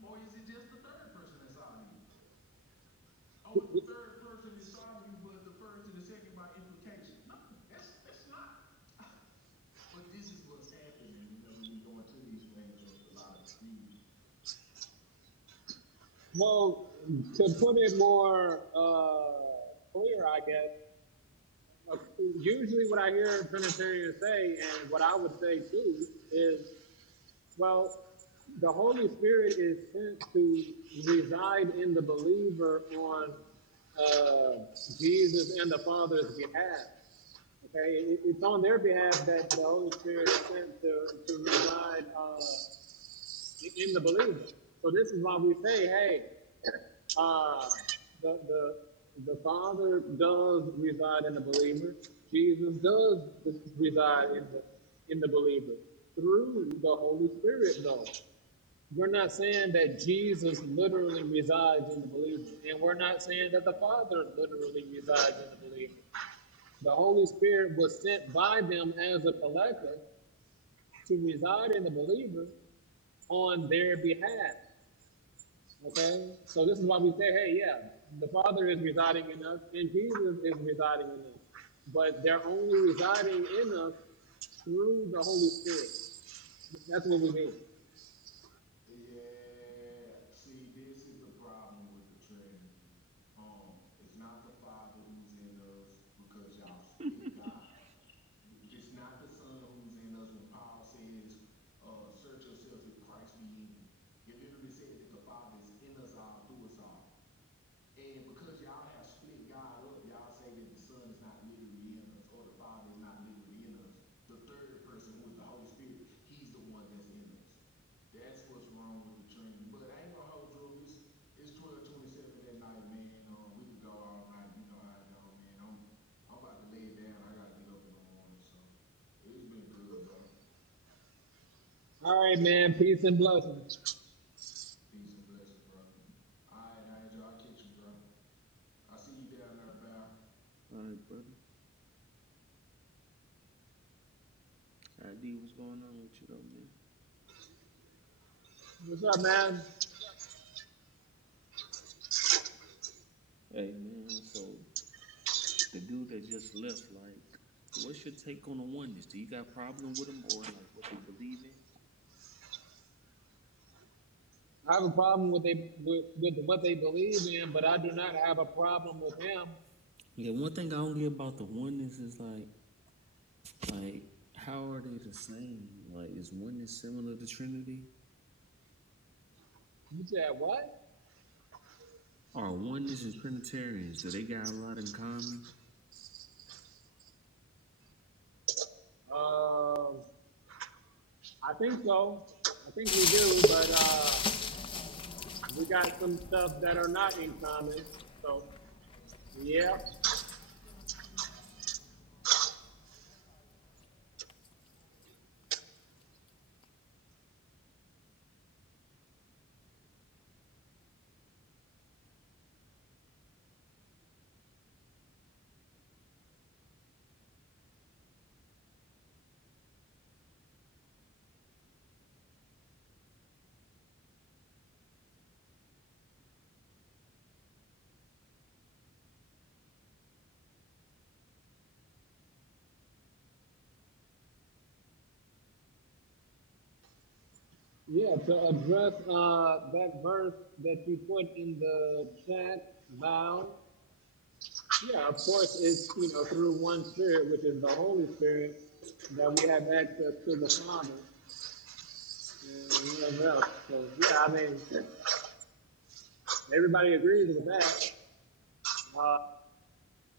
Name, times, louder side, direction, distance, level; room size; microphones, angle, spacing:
voice 1, 0.0-2.0 3.4-8.6 9.0-9.2 9.9-14.0 88.9-93.0 93.4-98.1 98.4-103.9 104.2-107.1 108.0-114.0 114.3-117.6 118.1-121.0 121.4-125.8 126.3-128.7 129.2-130.3 134.9-136.0 136.5-138.0 138.9-140.1, equal, 55° left, 7.7 m, -53 dB
voice 2, 14.5-14.9 15.7-15.8 16.3-20.7 21.9-26.6 27.6-27.9 28.5-33.4 34.0-36.9 37.7-44.5 44.8-46.3 46.6-46.8 47.1-48.7 49.2-51.9 52.3-54.6 55.1-55.8 56.2-58.2 58.9-66.4 66.8-70.0 70.9-72.5 73.3-74.5 75.8-83.9 84.7-87.5 88.0-88.1 129.9-130.0 132.0-134.0 134.4-134.7 147.4-147.5 148.6-149.7 149.9-150.6 151.5-152.4 152.8-152.9 154.1-154.2 155.3-155.7 157.7-157.9 162.5-162.6 164.6-169.6 179.9-180.7 185.2-185.3 186.1-186.6 188.5-188.7 189.1-190.0 190.5-190.7 191.2-194.4 195.5-197.9 198.2-198.4 199.3-200.4 200.9-201.8 202.2-202.6 205.5-205.6 237.9-240.3 240.6-242.6 242.9-243.6 244.4-248.5 248.8-251.0 251.3-255.3 256.3-257.9 258.6-259.2, right 5 dB, 80° right, 0.8 m, -30 dB
voice 3, 97.0-97.3 97.7-97.8 140.7-141.3 145.0-146.7 148.4-148.6 150.0-150.1 153.5-154.7 155.7-157.2 157.8-161.6 170.1-172.5 173.4-174.0 174.3-177.9 182.3-185.5, right 1 dB, 35° right, 0.9 m, -41 dB
sound 1, 192.8-202.2 204.3-204.4, left 3 dB, 25° left, 0.7 m, -35 dB
25.0 x 12.0 x 9.7 m
head